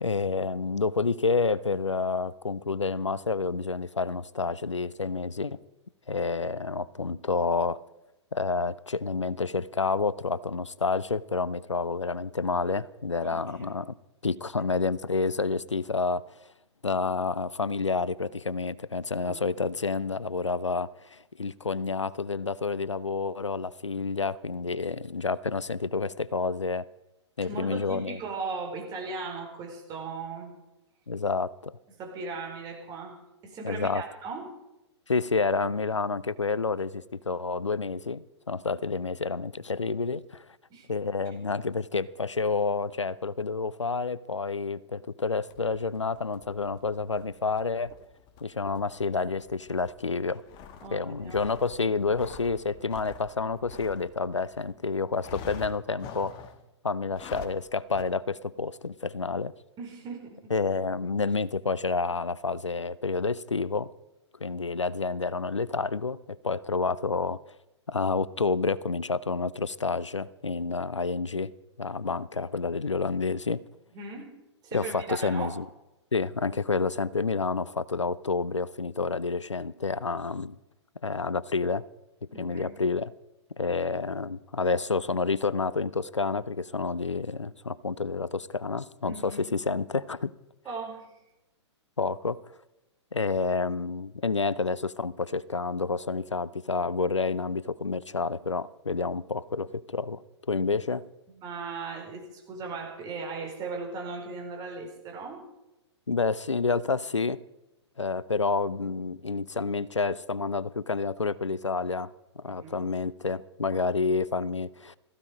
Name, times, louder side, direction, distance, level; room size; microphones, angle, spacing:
voice 1, 0.0-5.6 6.1-7.8 8.3-13.9 14.2-16.2 16.8-26.9 27.4-28.2 31.1-31.8 33.6-34.0 35.1-40.4 40.9-47.9 48.4-50.4 50.9-56.3 56.8-59.5 60.5-63.9 64.4-67.4 67.9-71.5 71.8-73.6 74.7-75.6 76.1-80.6 81.0-81.8 82.4-83.1 83.6-90.3 92.0-92.4 93.1-100.2 100.5-101.0 106.1-107.4 108.0-112.1 112.4-115.0, left 4 dB, 85° left, 0.6 m, -29 dB
voice 2, 13.2-13.7 19.2-19.4 27.4-30.5 32.0-33.2 33.4-34.5 40.7-40.9 50.8-51.4 59.8-60.5 73.9-74.3 74.6-75.5 82.3-82.7 89.1-89.4 90.6-91.0 101.4-105.4 112.4-112.8, right 4 dB, 25° right, 4.7 m, -38 dB
sound 1, 45.5-54.7 55.2-56.6 57.1-57.6 57.9-58.0, left 7 dB, 30° left, 1.5 m, -47 dB
17.0 x 15.0 x 5.1 m
figure-of-eight pair, 110°, 15 cm